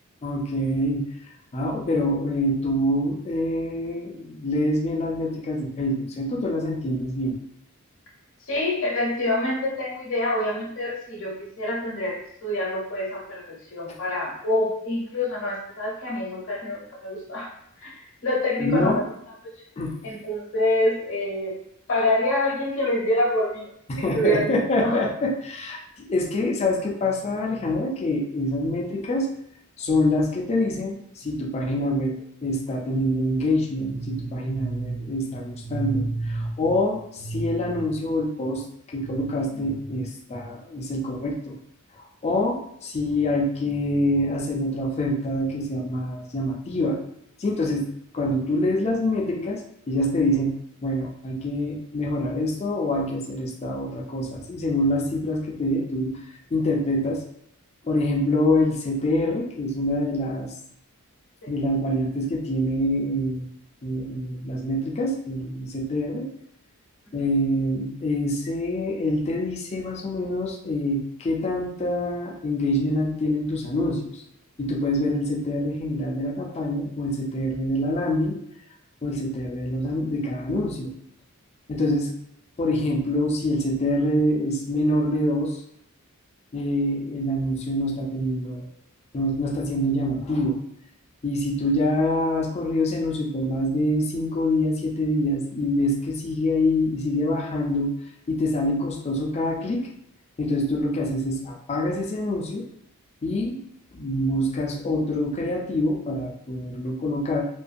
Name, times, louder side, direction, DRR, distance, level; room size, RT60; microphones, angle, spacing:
voice 1, 0.2-1.1 1.5-7.4 18.6-19.0 19.8-19.9 23.9-29.3 29.8-32.2 32.4-38.6 38.9-41.6 42.2-47.0 47.4-47.9 48.1-50.5 50.8-56.2 56.5-57.2 57.8-60.5 61.5-63.5 63.8-66.3 67.1-74.2 74.6-78.4 79.0-80.9 81.7-82.1 82.6-85.6 86.5-88.7 89.1-90.6 91.2-97.9 98.3-99.9 100.4-102.7 103.2-103.6 103.9-107.4, left 1 dB, 30° left, 0 dB, 0.4 m, -25 dB
voice 2, 8.5-17.5 17.8-19.0 19.4-19.6 20.0-21.6 21.9-23.7 24.0-24.5 24.8-25.0 61.4-61.5, left 1 dB, 60° left, -2 dB, 0.7 m, -26 dB
2.5 x 2.2 x 2.5 m, 0.74 s
head